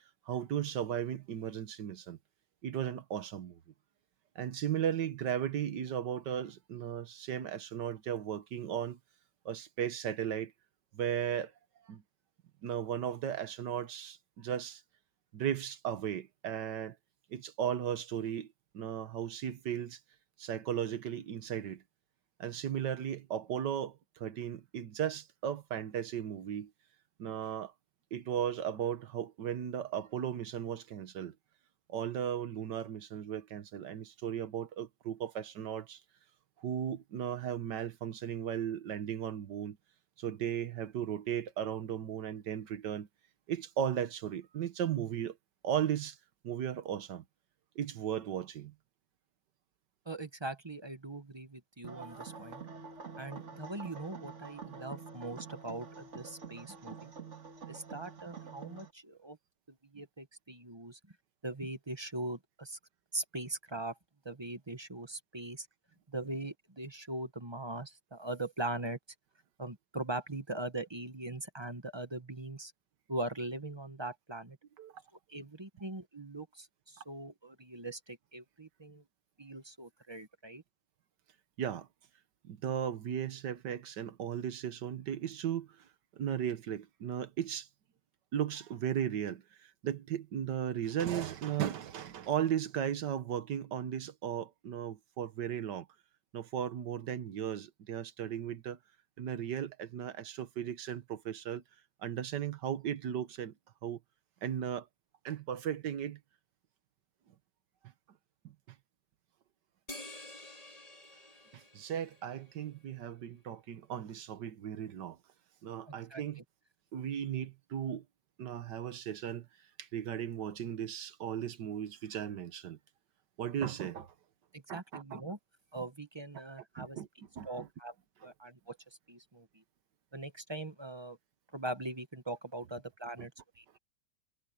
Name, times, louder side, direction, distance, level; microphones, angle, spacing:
voice 1, 0.3-2.2 2.6-3.6 4.4-9.0 9.5-10.5 10.9-11.5 11.8-12.0 12.6-14.8 15.3-17.0 17.3-18.5 18.7-20.0 20.4-21.8 22.4-26.7 27.2-27.7 28.1-31.3 31.9-36.0 36.6-39.8 40.2-43.1 43.5-45.4 45.6-46.2 46.4-47.2 47.8-48.7 74.8-74.9 81.6-81.9 82.4-85.9 86.2-87.7 88.3-95.9 96.3-98.8 99.2-101.6 102.0-103.5 103.8-104.0 104.4-104.9 105.3-106.2 108.4-108.6 111.5-115.2 115.6-116.4 116.9-118.0 118.4-119.5 119.8-122.8 123.4-124.1 124.7-125.2 126.8-127.1 127.4-127.7 133.2-133.3, right 9 dB, 90° right, 1.7 m, -36 dB
voice 2, 50.0-52.6 53.2-57.1 57.7-59.4 59.7-61.0 61.4-62.8 63.1-64.0 64.2-65.7 66.1-69.0 69.6-72.7 73.1-74.6 75.3-79.0 79.4-80.6 115.9-116.2 124.5-125.4 125.7-127.0 127.4-127.9 128.2-128.8 129.1-129.6 130.1-131.2 131.5-133.3 133.6-133.8, right 2 dB, 20° right, 1.0 m, -41 dB
sound 1, 51.8-58.9, right 5 dB, 45° right, 1.9 m, -47 dB
sound 2, 109.9-112.6, left 1 dB, 20° left, 4.5 m, -49 dB
omnidirectional pair, 1.8 m